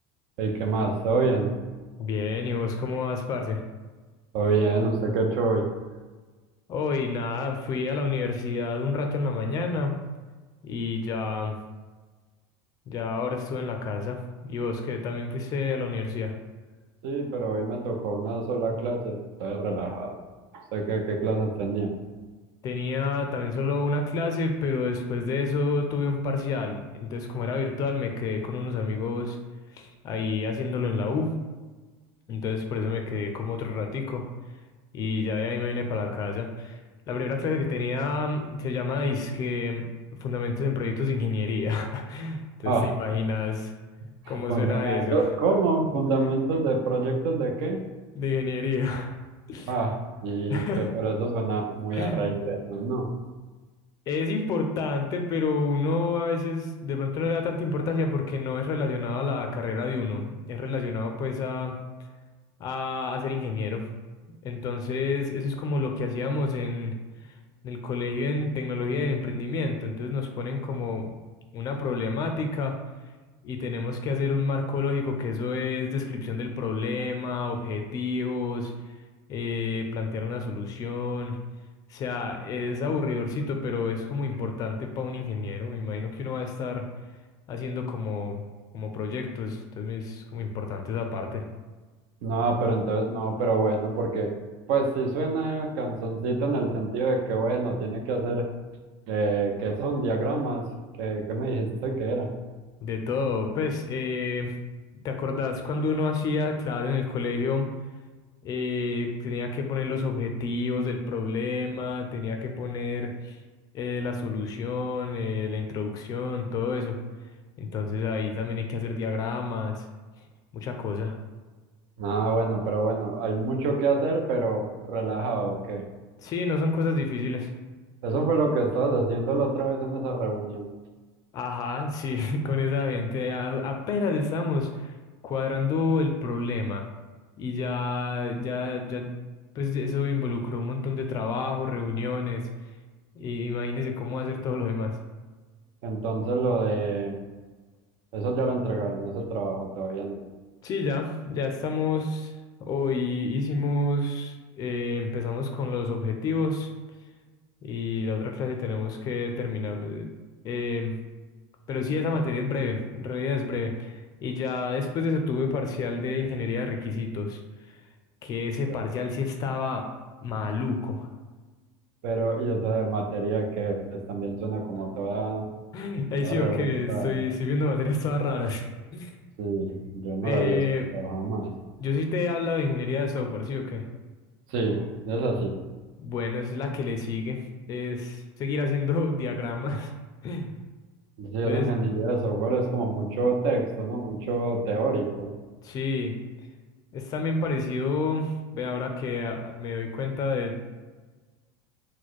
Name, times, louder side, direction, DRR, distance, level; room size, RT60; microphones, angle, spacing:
voice 1, 0.4-1.5 4.3-5.6 17.0-20.2 20.5-21.9 42.7-42.9 44.2-47.8 49.7-50.0 50.2-53.1 92.2-94.3 94.7-98.4 99.1-100.7 101.0-102.3 122.0-125.8 128.0-130.7 145.8-147.2 148.1-150.2 168.7-168.8 172.0-175.5 176.2-177.2 179.4-180.6 180.9-181.5 184.5-185.6 191.2-195.3, right 3 dB, 55° right, 3 dB, 0.7 m, -27 dB
voice 2, 2.0-3.6 6.7-9.9 10.6-11.6 12.9-16.4 22.6-29.4 29.7-31.4 32.3-34.2 34.9-36.8 37.1-39.9 40.2-43.7 44.3-45.2 48.2-49.1 49.5-49.7 50.5-50.9 51.9-52.4 54.1-61.8 62.6-63.8 64.4-66.9 67.6-71.1 71.5-72.7 73.4-78.7 79.3-81.4 81.9-86.8 87.5-88.4 88.7-91.4 102.8-104.6 105.0-107.7 108.4-113.4 113.7-117.0 117.6-119.9 120.5-121.2 126.2-127.5 131.3-135.0 135.2-136.8 137.4-139.1 139.5-142.5 143.1-145.0 150.6-152.3 152.6-156.7 157.6-160.1 160.4-161.0 161.7-167.4 168.2-169.9 170.2-171.1 175.7-178.6 178.9-179.1 180.2-180.9 181.8-183.9 186.0-187.4 187.7-189.9 190.2-190.5 191.4-191.7 195.6-196.2 196.9-200.6, left 4 dB, 30° left, 4 dB, 0.4 m, -29 dB
4.2 x 2.1 x 4.6 m, 1.3 s
cardioid pair, 165°, 12 cm